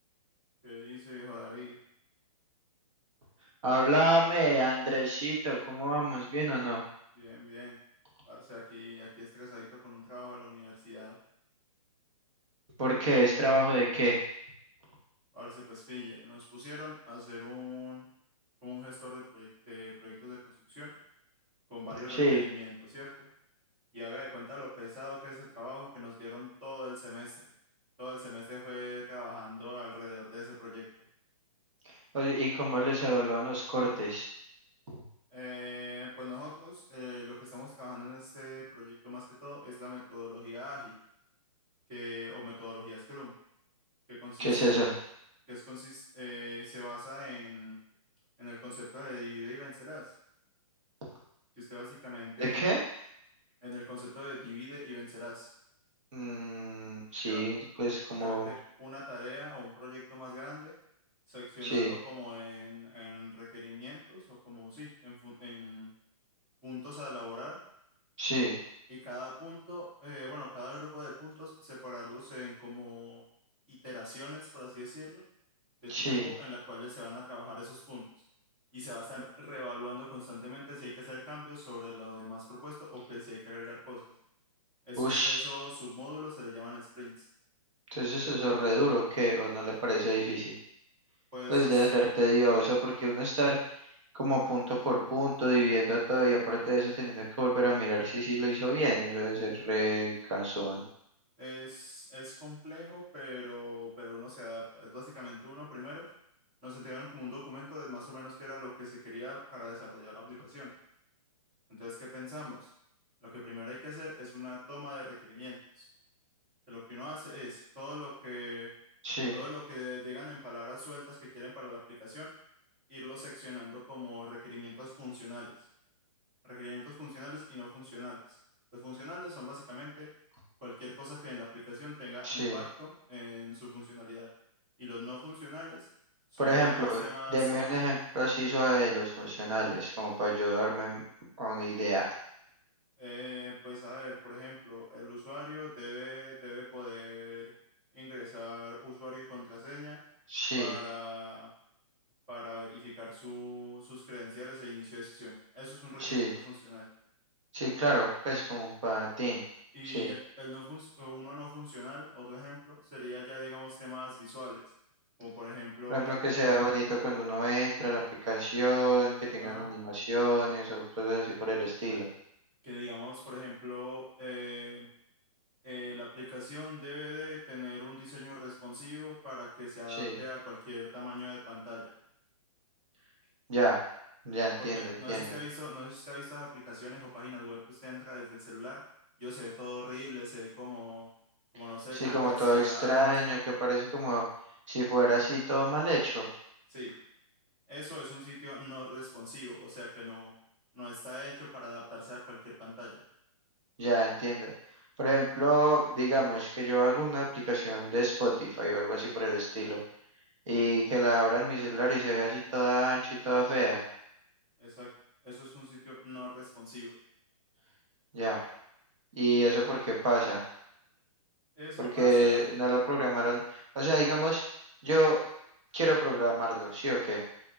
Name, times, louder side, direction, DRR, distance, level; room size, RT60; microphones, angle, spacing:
voice 1, 0.6-1.8 7.1-7.8 8.3-11.2 15.3-18.0 18.6-21.0 21.7-23.3 23.9-27.3 28.0-30.9 35.3-40.9 41.9-43.3 44.1-44.8 45.5-47.8 48.4-50.1 51.6-52.6 53.6-55.5 57.2-57.4 58.2-60.7 61.3-65.9 66.6-67.6 68.9-73.2 73.7-75.2 75.8-78.0 78.7-84.1 84.8-87.2 88.2-88.3 91.3-91.8 101.4-106.1 106.6-110.7 111.7-112.7 113.2-115.8 116.7-118.7 119.3-122.3 122.9-125.5 126.4-128.2 128.7-130.1 130.6-134.3 134.8-135.9 136.4-137.7 143.0-147.5 147.9-150.0 150.6-151.5 152.3-156.9 159.7-164.6 165.2-166.4 169.4-169.7 172.6-174.9 175.6-181.9 184.6-188.8 189.2-191.1 191.5-193.2 196.7-196.9 197.7-200.3 200.7-203.0 214.6-214.9 215.2-216.9 221.6-222.4, left 2 dB, 5° right, -9 dB, 0.3 m, -43 dB
voice 2, 3.6-6.8 12.8-14.2 22.1-22.4 32.1-34.2 44.4-44.9 51.0-51.1 52.4-52.8 56.1-58.5 61.6-61.9 68.2-68.5 75.9-76.3 85.0-85.3 87.9-90.5 91.5-93.6 94.1-100.8 119.0-119.4 132.2-132.6 136.4-137.0 137.3-141.0 141.4-142.1 150.3-150.7 156.0-156.3 157.5-159.4 159.9-160.1 165.9-172.1 180.0-180.2 183.5-183.8 184.2-185.3 191.9-194.2 194.7-196.3 203.8-204.5 205.0-209.8 210.5-213.8 218.1-218.4 219.2-220.4 221.8-224.4 224.8-225.2 225.7-227.2, right 1 dB, 60° right, -3 dB, 1.1 m, -28 dB
3.6 x 2.7 x 2.3 m, 0.71 s
hypercardioid pair, 175°, 19 cm